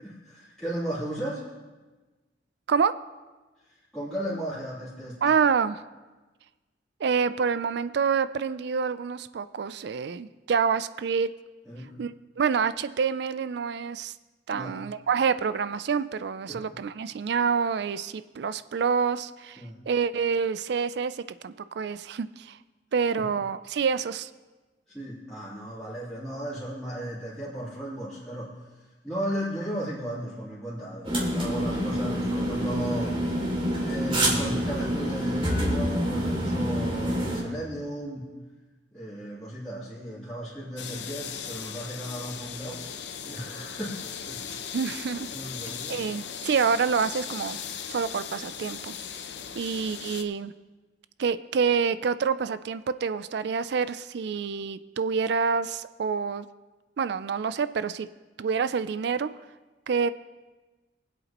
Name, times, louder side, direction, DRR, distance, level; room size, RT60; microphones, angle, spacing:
voice 1, 0.0-1.5 3.6-5.2 11.6-12.0 14.5-14.8 16.5-16.7 19.6-19.8 23.2-23.3 24.9-28.5 29.0-33.4 33.8-38.3 38.9-42.8 43.2-44.4 45.3-46.2, right 1 dB, 5° left, -12 dB, 3.1 m, -35 dB
voice 2, 5.2-5.8 7.0-11.3 12.0-12.1 12.4-14.1 14.5-22.6 22.9-24.3 44.7-45.3 45.9-47.6 47.9-49.0 49.5-50.5 51.2-56.5 57.0-58.1 58.4-59.3 59.9-60.1, right 6 dB, 65° right, 14 dB, 0.4 m, -27 dB
sound 1, 31.0-37.4, equal, 30° right, 2.5 m, -27 dB
sound 2, 40.8-50.2, left 7 dB, 65° left, 0.7 m, -38 dB
24.0 x 8.1 x 3.0 m, 1.2 s
head